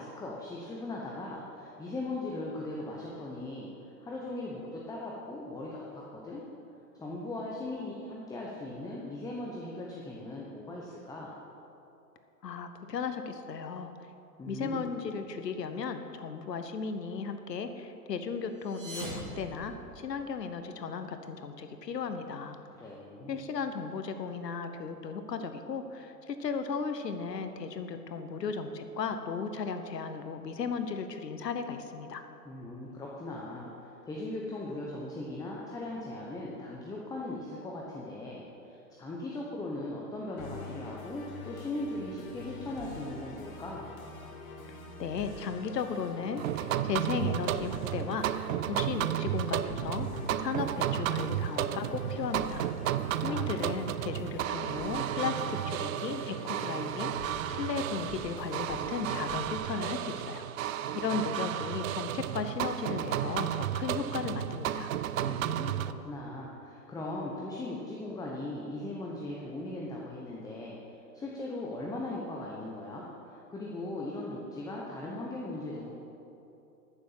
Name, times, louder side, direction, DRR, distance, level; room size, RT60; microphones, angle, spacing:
voice 1, 0.0-3.7 4.0-6.4 6.9-11.3 14.4-14.9 22.7-23.4 32.4-43.9 52.9-53.8 65.2-70.8 71.1-75.9, left 2 dB, 10° left, -3 dB, 0.9 m, -39 dB
voice 2, 12.4-13.9 14.5-19.7 20.0-22.6 23.3-32.2 45.0-50.1 50.4-52.7 53.2-57.1 57.5-60.4 60.9-64.9, left 5 dB, 85° left, 8 dB, 1.2 m, -35 dB
sound 1, 18.5-20.4, right 2 dB, 35° right, 2.7 m, -43 dB
Musical instrument, 40.4-59.6, left 3 dB, 60° left, 2.0 m, -45 dB
sound 2, 46.4-65.9, right 12 dB, 55° right, 0.5 m, -33 dB
14.0 x 7.1 x 5.7 m, 2.9 s
hypercardioid pair, 125°, 48 cm